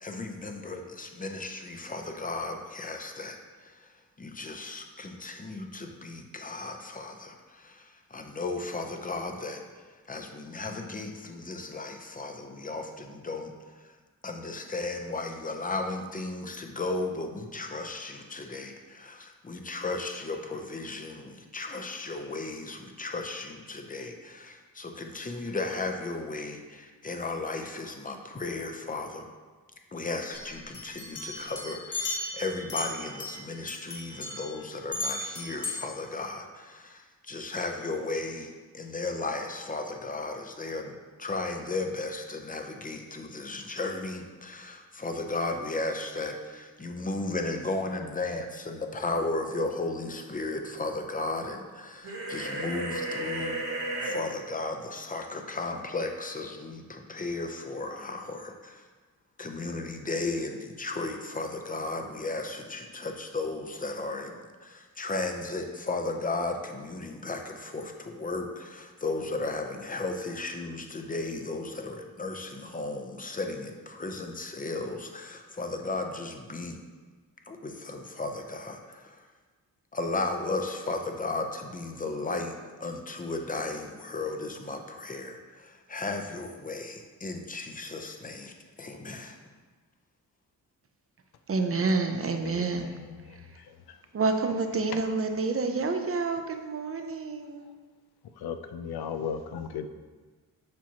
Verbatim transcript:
every member of this ministry, Father God, we ask that you just continue to be God, Father. I know, Father God, that as we navigate through this life, Father, we often don't understand why you're allowing things to go, but we trust you today. We trust your provision. We trust your ways. We trust you today. So continue to have your way in our life is my prayer, Father. We ask that you continue to cover everybody in this ministry, even those that are not here, Father God. Just have your way in their lives, Father God, as they are trying their best to navigate through this journey. Father God, we ask that you move and go in advance in the power of your Holy Spirit, Father God, and just move through, Father God, the soccer complex as we prepare for our community day in Detroit, Father God. We ask that you touch those that are in transit, Father God, commuting back and forth to work, those that are having health issues today, those that are in nursing homes, sitting in prison cells. Father God, just be with them, Father God. Allow us, Father God, to be the light unto a dying world is my prayer. Have your way in Jesus' name. Amen. Amen. Amen. Welcome, Ladina, Lanita, Yo Yo. Good morning. Welcome, y'all. Welcome. Good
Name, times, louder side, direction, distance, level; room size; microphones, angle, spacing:
voice 1, 0.0-3.9 4.2-9.6 10.1-14.0 14.2-29.3 29.9-53.6 54.0-58.8 59.4-76.8 77.5-79.3 79.9-82.5 82.8-89.4, left 3 dB, 20° left, 0.6 m, -35 dB
sound 1, 30.3-33.4 33.7-34.5 34.9-35.8, left 2 dB, 50° left, 1.2 m, -36 dB
sound 2, 52.0-54.1, right 1 dB, 90° right, 1.6 m, -33 dB
voice 2, 91.5-93.0 93.3-93.6 94.1-97.7, right 4 dB, 40° right, 0.5 m, -28 dB
voice 3, 92.4-92.9 93.3-93.4 93.7-93.8 98.4-99.9, left 7 dB, 90° left, 0.5 m, -36 dB
7.5 x 5.7 x 2.8 m
wide cardioid pair, 125°, 37 cm